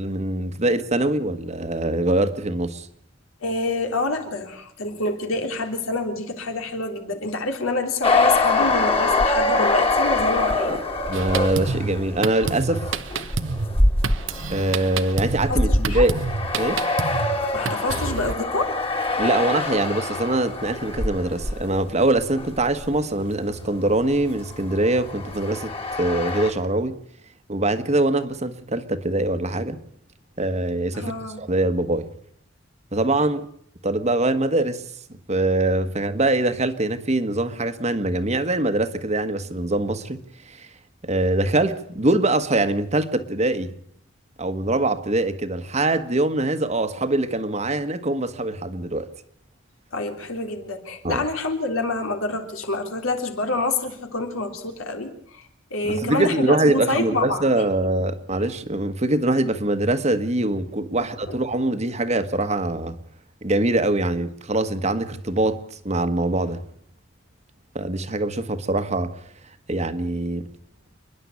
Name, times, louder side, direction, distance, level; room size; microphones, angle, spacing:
voice 1, 0.0-2.9 11.1-12.9 14.5-16.2 16.6-16.8 19.2-25.7 26.0-26.9 27.5-29.8 30.4-31.1 31.4-32.1 32.9-33.4 33.8-34.8 35.1-40.2 40.5-40.7 41.0-43.7 44.4-49.1 51.0-51.2 55.9-63.0 63.4-66.6 67.7-69.1 69.7-70.4, right 2 dB, 35° right, 1.4 m, -23 dB
voice 2, 3.4-10.8 15.5-16.1 17.5-18.8 30.9-31.4 49.9-55.4 55.7-57.4 61.0-61.4, left 2 dB, 85° left, 3.4 m, -27 dB
sound 1, 8.0-23.6 23.9-26.5, left 2 dB, 30° left, 2.4 m, -25 dB
Drum kit, 11.1-18.4, right 4 dB, 65° right, 1.0 m, -29 dB
29.0 x 11.0 x 8.5 m
head